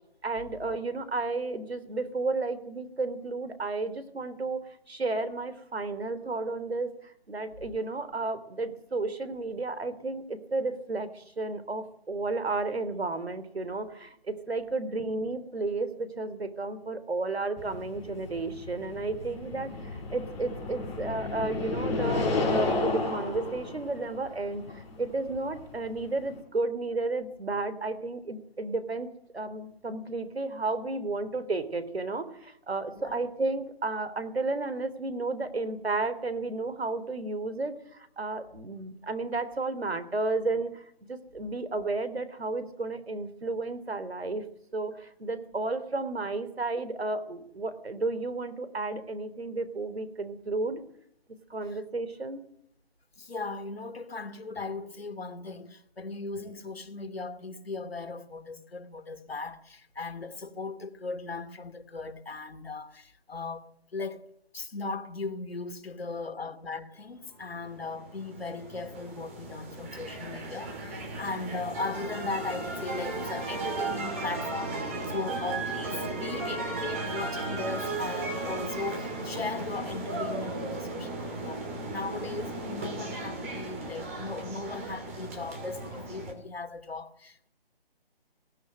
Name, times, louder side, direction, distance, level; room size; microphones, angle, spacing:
voice 1, 0.2-50.8 51.5-52.5, right 3 dB, 80° right, 3.7 m, -32 dB
sound 1, 17.6-26.4, left 3 dB, 10° left, 4.3 m, -33 dB
voice 2, 53.2-81.6 81.9-87.5, left 3 dB, 75° left, 2.7 m, -38 dB
sound 2, 67.4-86.3, right 2 dB, 15° right, 2.5 m, -35 dB
20.0 x 17.5 x 7.9 m
figure-of-eight pair, 170°, 31 cm